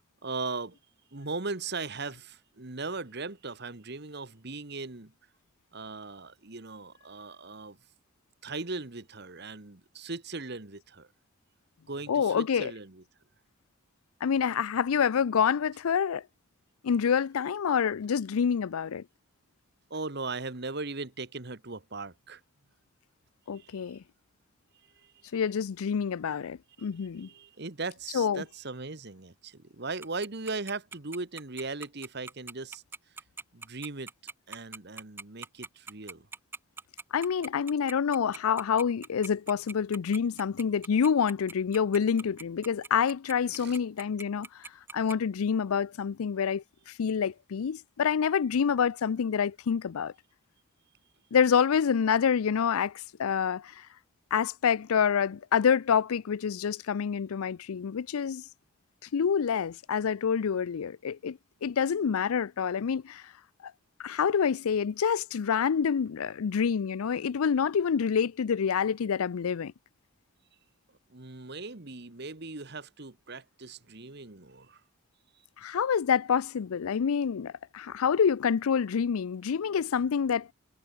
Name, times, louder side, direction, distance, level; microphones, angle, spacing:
voice 1, 0.2-0.8 1.1-5.1 5.7-7.8 8.4-11.1 11.9-13.0 19.9-22.4 23.5-23.8 25.0-25.1 26.8-26.9 27.2-32.8 33.5-34.1 34.5-36.3 43.5-43.8 71.1-74.8, right 3 dB, 50° right, 1.5 m, -38 dB
voice 2, 12.1-12.7 14.2-16.2 16.8-19.0 23.5-24.0 25.3-27.3 28.1-28.4 37.1-50.1 51.3-53.8 54.3-58.4 59.1-63.3 63.6-63.7 64.0-69.7 75.6-80.5, left 7 dB, 90° left, 0.4 m, -27 dB
Tick-tock, 30.0-45.1, right 4 dB, 10° right, 0.3 m, -42 dB
head